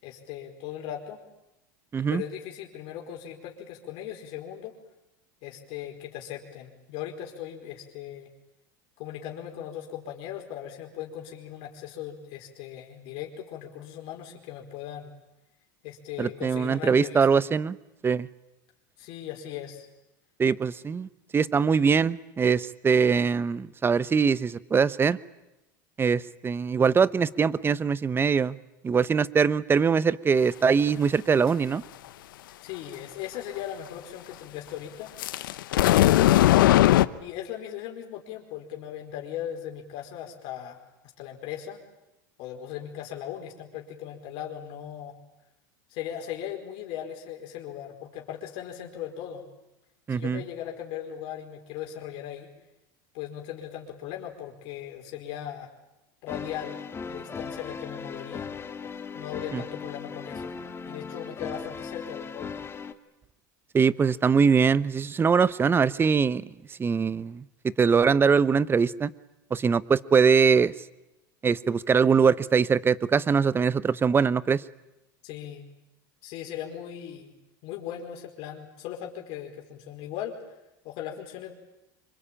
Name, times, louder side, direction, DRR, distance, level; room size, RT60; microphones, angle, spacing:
voice 1, 0.0-1.2 2.1-4.7 5.4-8.3 9.0-15.1 15.8-17.4 19.0-19.9 32.6-35.4 35.7-36.4 37.2-40.8 41.2-41.8 42.4-45.2 45.9-49.5 50.1-52.5 53.1-55.7 56.2-56.8 57.1-58.5 59.1-60.5 60.9-62.6 75.2-75.7 76.2-77.3 77.6-80.4 80.8-81.6, left 10 dB, 60° left, 1 dB, 4.7 m, -38 dB
voice 2, 1.9-2.2 16.2-17.8 18.0-18.3 20.4-25.2 26.0-28.6 28.8-31.8 50.1-50.4 59.5-59.6 63.7-66.5 66.8-67.4 67.8-69.1 69.5-70.7 71.4-74.6, right 6 dB, 20° right, 18 dB, 0.9 m, -22 dB
sound 1, 35.2-37.1, left 14 dB, 85° left, 0.9 m, -18 dB
sound 2, 56.3-62.9, left 5 dB, 25° left, 1.8 m, -38 dB
26.0 x 24.0 x 8.9 m, 0.94 s
supercardioid pair, 110°, 11 cm